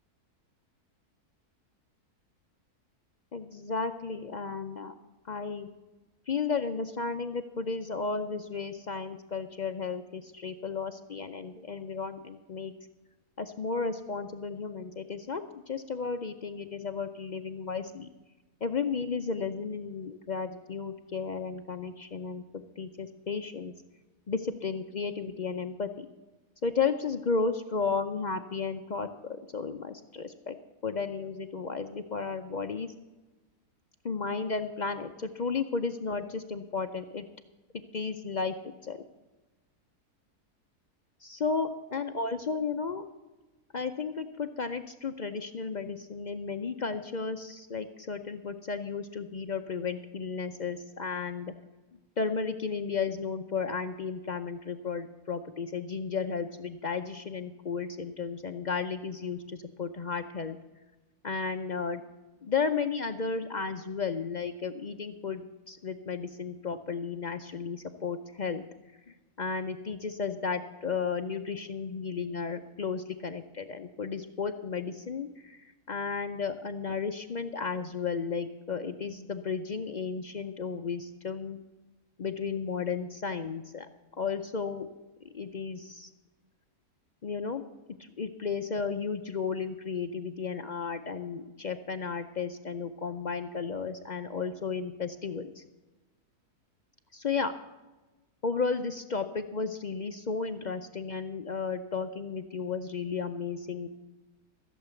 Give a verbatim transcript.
Exactly, and uh, I feel that understanding that food is all these ways science, culture, health, history, philosophy, and en- environment makes us more responsible humans. It is not just about eating, it is about living wisely. Every meal is a lesson in gratitude, care, and connection, and food teaches patience, discipline, creativity, and empathy. So it helps us grow strong, happy, and thoughtful. So we must respect food and use it wisely for our bodies, mind, and planet. So truly food is not just important, it it is life itself. So, and also, you know, I think that food connects to traditional medicine. In many cultures, like certain foods are used to heal or prevent illnesses, and turmeric in India is known for anti-inflammatory pro- properties. Uh, ginger helps with digestion and cold symptoms, and garlic is used to support heart health. And uh, there are many others as well, like uh, eating foods with medicine properly naturally supports health, and it teaches us that uh, nutrition healing are closely connected, and food is both medicine and uh, a nourishment as well, like uh, it is the bridging ancient wisdom between modern science. Also, it is, you know, it it plays a huge role in creativity and art, and chef and artist and who combine colors, and also in festivals. So yeah, overall this topic was really so interesting, and uh, talking with you was really amazing.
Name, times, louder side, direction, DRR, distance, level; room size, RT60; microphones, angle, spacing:
voice 1, 3.3-4.9 5.3-5.7 6.3-12.7 13.4-18.1 18.6-22.4 22.8-23.7 24.3-26.1 26.6-30.6 30.8-32.9 34.0-37.3 37.7-39.0 41.2-43.1 43.7-51.5 52.2-60.6 61.2-62.0 62.4-68.6 69.1-81.6 82.2-84.9 85.3-86.1 87.2-87.6 88.0-95.6 97.1-97.5 98.4-103.9, left 5 dB, 65° left, 8 dB, 0.4 m, -33 dB
15.0 x 7.4 x 8.2 m, 1.1 s
omnidirectional pair, 1.6 m